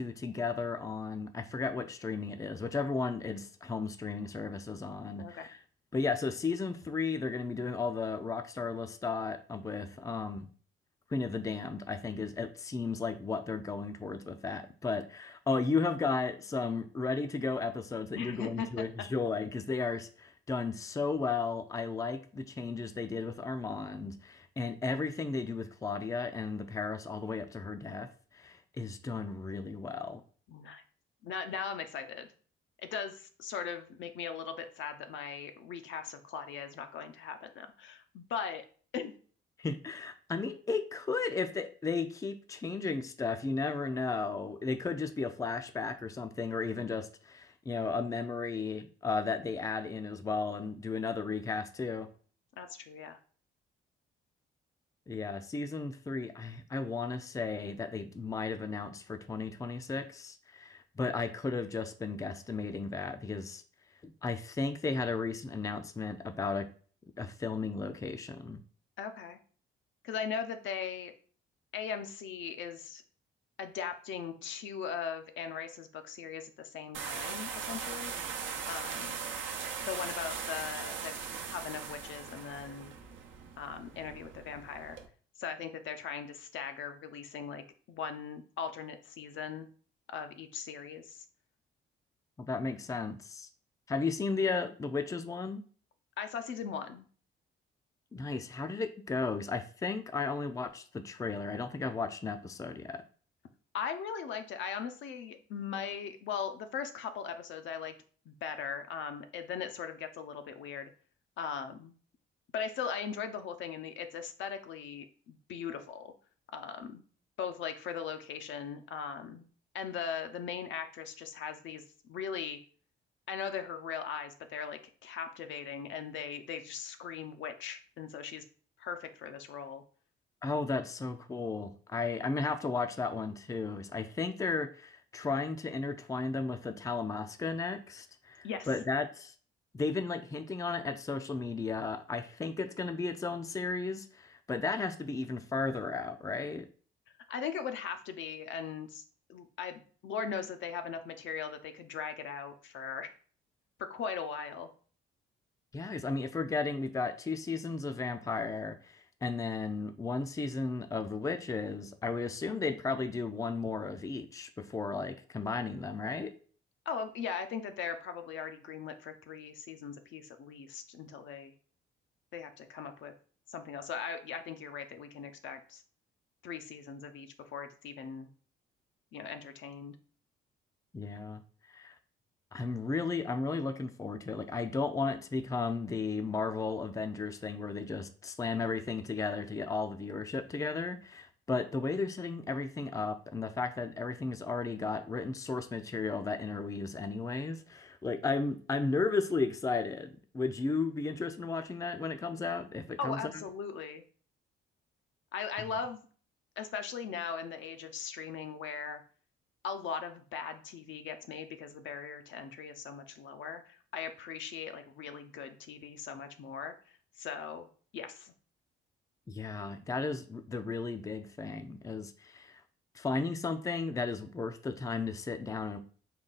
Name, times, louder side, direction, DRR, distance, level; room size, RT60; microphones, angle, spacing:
voice 1, 0.0-5.6 5.9-10.5 11.1-28.1 28.3-30.2 39.6-52.1 55.1-63.6 64.0-66.7 67.2-68.6 92.4-93.5 93.9-95.6 98.1-103.0 130.4-139.3 139.7-146.7 155.7-166.3 180.9-181.4 181.7-182.0 182.5-203.3 219.3-222.6 222.9-225.8, left 4 dB, 15° left, 8 dB, 0.4 m, -34 dB
voice 2, 18.1-18.8 30.5-30.8 31.2-32.3 32.8-38.6 38.9-39.1 52.6-53.2 69.0-69.4 70.0-71.1 71.7-73.0 73.6-78.1 78.7-79.2 79.8-81.1 81.5-82.9 83.6-85.0 85.4-89.7 90.1-91.2 96.2-97.1 103.7-107.9 108.3-110.9 111.4-111.9 112.5-116.1 116.5-117.0 117.4-119.4 119.7-122.6 123.3-128.4 128.8-129.8 138.4-138.7 147.3-149.0 149.3-153.1 153.8-154.7 166.9-171.5 172.3-173.1 173.5-175.8 176.4-178.3 179.1-179.9 203.0-204.0 205.3-206.0 206.6-209.0 209.6-216.7 217.2-217.7 217.9-218.3, left 7 dB, 70° left, 8 dB, 0.6 m, -39 dB
sound 1, 76.9-85.1, right 6 dB, 75° right, 0.7 m, -40 dB
3.7 x 2.3 x 3.9 m, 0.42 s
cardioid pair, 90°, 20 cm